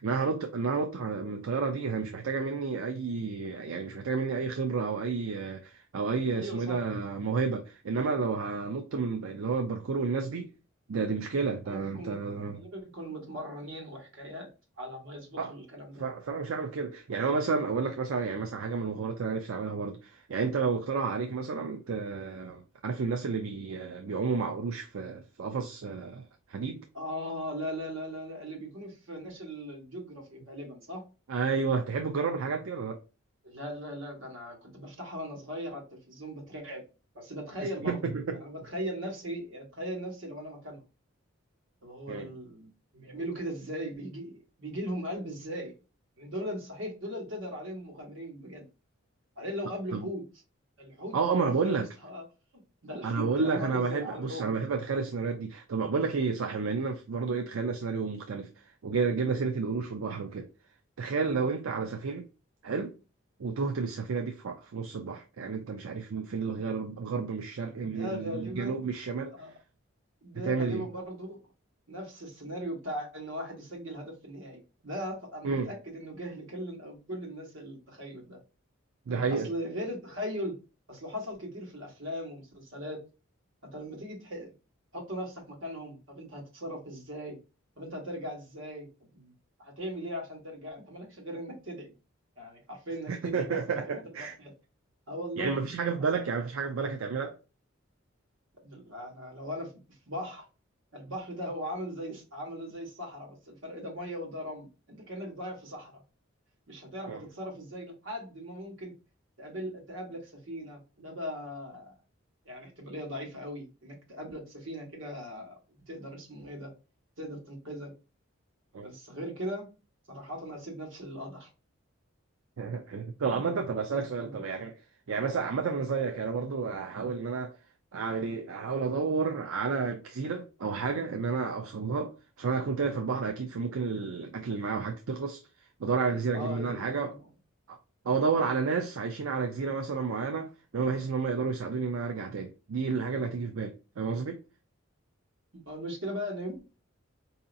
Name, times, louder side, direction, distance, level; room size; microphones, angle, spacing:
voice 1, 0.0-10.5 10.9-12.6 15.4-15.5 16.0-26.8 31.3-33.0 37.8-38.4 42.1-42.3 49.9-50.1 51.1-51.9 53.0-58.5 58.8-60.5 61.0-62.3 62.6-62.9 63.4-69.3 70.3-70.9 75.4-75.7 79.1-79.5 93.1-94.4 95.4-97.4 107.1-107.2 118.7-118.9 122.6-124.7 125.1-127.6 127.9-135.4 135.8-137.1 137.7-137.8 138.0-144.4, right 5 dB, 85° right, 0.5 m, -31 dB
voice 2, 6.3-6.8 11.7-12.2 12.5-14.5 14.8-16.0 26.9-31.0 33.4-36.8 37.2-38.0 38.4-40.8 41.8-45.7 46.2-48.6 49.4-50.2 50.8-52.2 52.8-54.5 67.8-68.8 69.3-69.5 70.2-71.4 71.9-78.4 79.3-80.5 80.9-83.0 83.7-84.5 84.9-87.4 87.8-89.3 89.6-91.9 92.4-94.5 95.1-95.5 98.6-99.7 100.1-100.4 100.9-106.0 106.7-108.9 109.4-111.9 112.5-116.7 117.2-117.9 118.8-119.7 120.1-121.5 123.9-124.5 136.3-137.2 145.5-146.6, equal, 70° right, 1.6 m, -39 dB
4.6 x 2.8 x 2.5 m
head